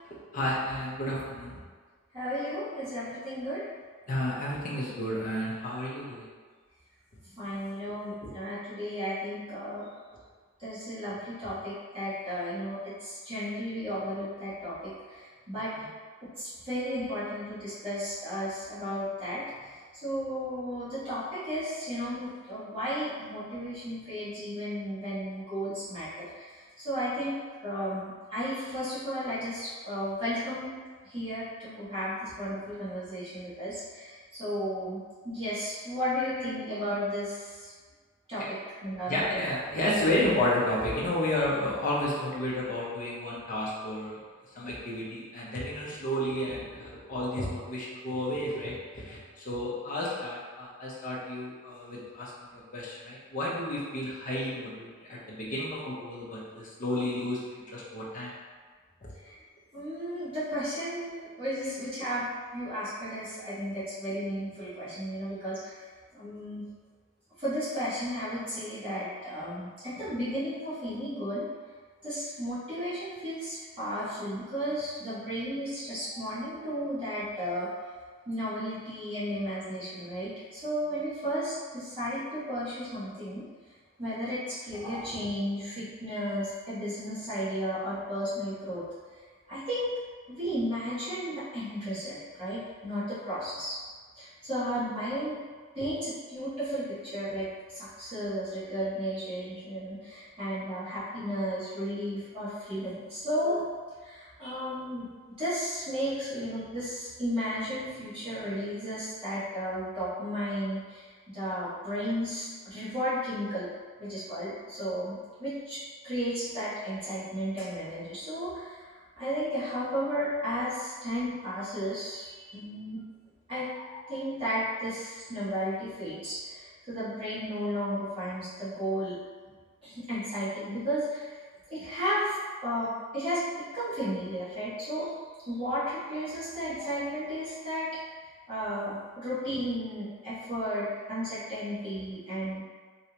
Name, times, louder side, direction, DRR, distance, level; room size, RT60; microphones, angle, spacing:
voice 1, 0.3-1.6 2.4-2.6 4.1-6.3 15.7-15.9 16.9-17.2 27.2-27.3 28.7-28.8 36.2-36.5 39.1-44.2 44.5-58.3 59.0-59.1 61.6-61.7 103.5-103.6 106.1-106.3 124.3-124.5, left 1 dB, 40° left, -6 dB, 0.7 m, -32 dB
voice 2, 2.1-3.6 7.4-9.9 10.6-15.7 16.4-27.3 27.6-30.7 31.0-37.7 38.3-38.4 38.8-39.2 59.2-59.4 59.7-62.3 62.5-65.8 66.1-66.6 67.4-71.5 72.0-77.7 78.2-83.4 84.0-88.8 89.1-89.2 89.5-89.9 90.3-93.8 94.1-95.4 95.7-103.6 104.0-105.0 105.4-111.1 111.3-113.7 114.0-115.8 116.0-118.9 119.2-123.0 123.5-129.2 129.8-131.4 131.7-133.4 133.7-135.1 135.4-137.9 138.5-142.6, equal, 25° right, -14 dB, 1.4 m, -34 dB
3.2 x 2.7 x 2.8 m, 1.5 s
head